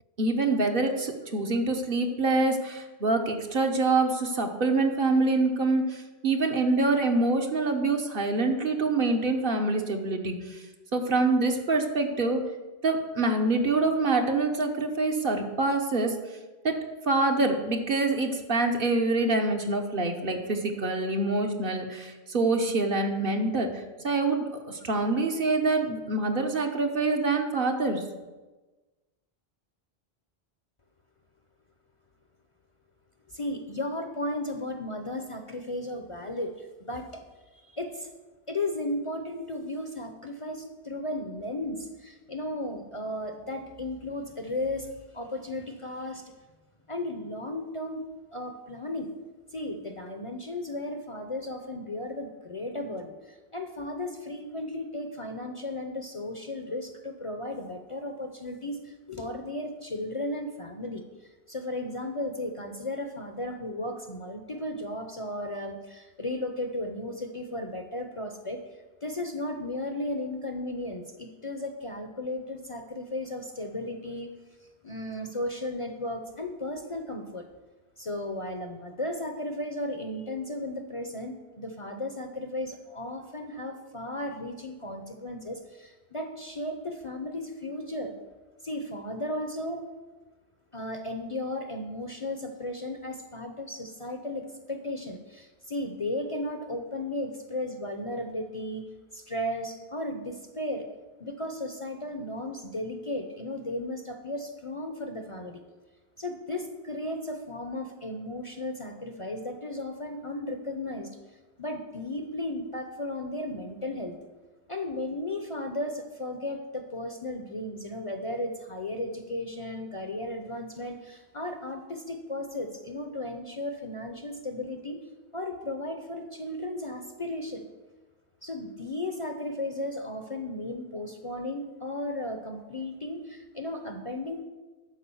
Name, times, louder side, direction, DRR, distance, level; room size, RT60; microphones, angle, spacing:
voice 1, 0.2-10.6 10.9-12.4 12.8-16.2 16.6-16.8 17.1-28.0, right 3 dB, 60° right, 4 dB, 1.2 m, -26 dB
voice 2, 33.3-37.3 37.5-38.1 38.5-46.2 46.9-48.0 48.3-49.1 49.5-61.0 61.5-68.6 69.0-74.3 74.8-77.5 78.0-88.1 88.6-89.9 90.7-98.8 99.1-100.9 101.2-105.6 106.2-111.1 111.6-114.2 114.7-125.0 125.3-127.6 128.4-134.4, left 1 dB, 35° left, 6 dB, 0.7 m, -35 dB
11.5 x 4.8 x 7.0 m, 1.2 s
omnidirectional pair, 1.1 m